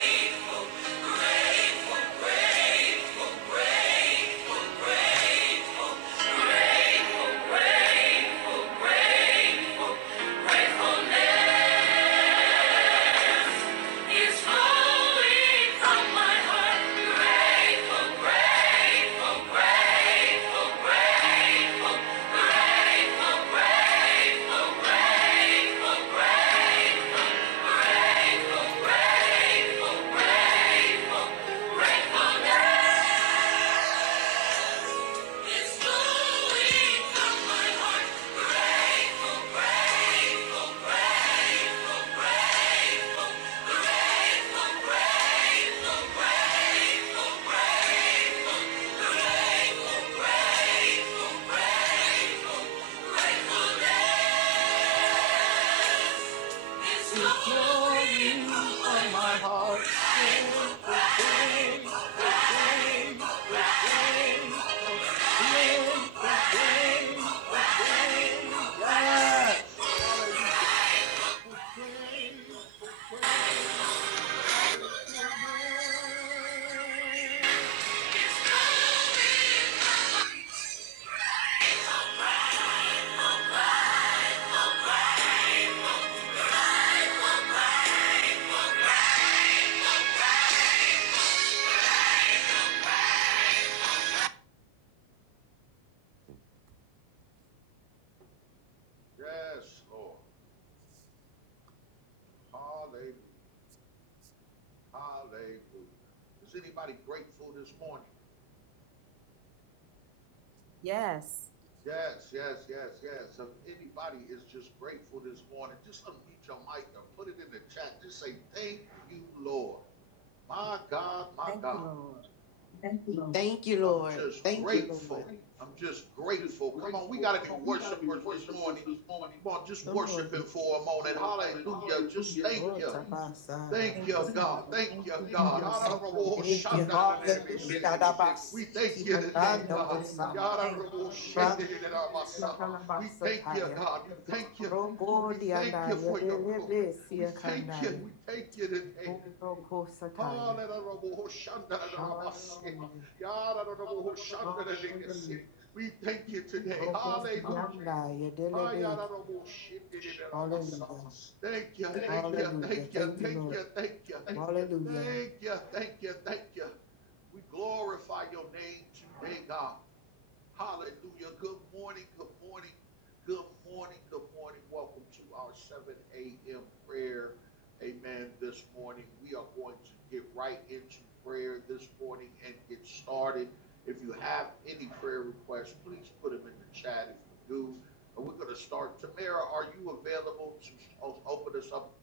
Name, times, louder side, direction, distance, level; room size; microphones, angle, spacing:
voice 1, 0.0-94.3 110.8-111.2 121.5-122.1 134.0-134.6 134.9-135.0 135.9-136.3 140.0-140.8, right 16 dB, 85° right, 2.1 m, -26 dB
voice 2, 57.1-59.8 60.2-65.0 65.4-70.7 71.5-73.9 74.7-77.8 99.2-100.2 102.5-103.1 104.9-105.9 106.5-108.0 111.8-119.8 120.5-121.9 123.8-124.8 125.1-125.2 125.6-128.8 129.4-133.0 133.7-137.9 138.5-140.0 140.3-142.6 143.0-144.7 145.3-146.7 147.2-149.1 150.2-152.7 153.0-155.4 155.7-157.7 158.5-160.8 161.4-164.2 164.8-166.7 167.3-169.8 170.6-172.7 173.3-177.3 177.8-179.8 180.1-181.0 181.2-183.5 183.9-187.2 187.5-187.8 188.2-191.9, right 4 dB, 65° right, 1.0 m, -36 dB
voice 3, 122.8-125.4 126.4-129.4 129.9-130.4 131.0-133.9 134.3-134.4 135.4-136.0 136.4-138.8 139.1-140.4 140.9-141.8 142.1-143.8 144.7-148.0 149.1-150.4 151.8-153.0 153.9-155.4 156.6-159.0 159.5-159.6 160.0-161.3 161.9-163.6 164.3-165.2, left 9 dB, 75° left, 1.5 m, -34 dB
11.0 x 6.2 x 6.7 m
omnidirectional pair, 3.4 m